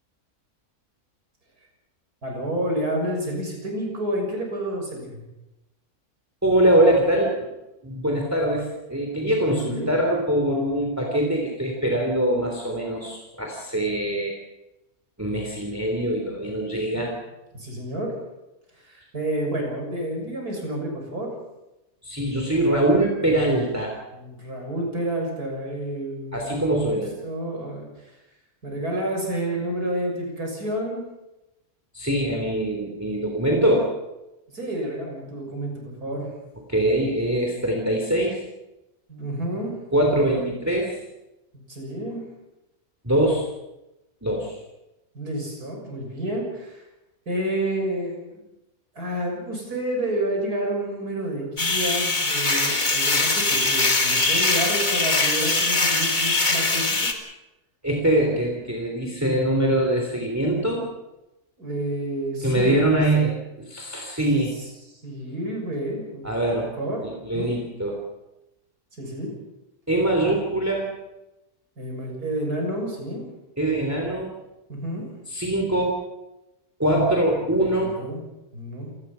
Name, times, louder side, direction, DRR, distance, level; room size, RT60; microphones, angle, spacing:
voice 1, 2.2-5.2 9.7-9.9 17.6-18.2 18.8-21.3 24.2-26.9 27.2-28.2 28.6-31.0 34.5-35.7 36.0-36.3 39.1-39.7 41.7-42.2 45.1-46.8 47.3-48.4 49.0-57.1 61.6-63.0 65.0-66.3 66.8-67.0 67.3-67.5 69.0-69.3 71.8-73.2 74.7-75.1 77.6-78.2 78.5-78.9, right 1 dB, 85° right, 1 dB, 7.2 m, -29 dB
voice 2, 6.4-7.5 7.8-14.3 15.2-17.1 22.0-23.9 26.3-27.1 31.9-33.9 36.7-38.4 39.9-40.9 43.0-43.4 44.2-44.5 57.8-60.8 62.4-63.3 63.6-64.5 66.2-66.7 67.0-68.0 69.9-70.9 73.6-74.3 75.3-76.0 76.8-77.9, right 1 dB, 10° right, 1 dB, 3.4 m, -23 dB
sound 1, 51.6-57.1, left 2 dB, 30° left, 2.2 m, -22 dB
28.0 x 19.0 x 5.8 m, 0.97 s
omnidirectional pair, 1.6 m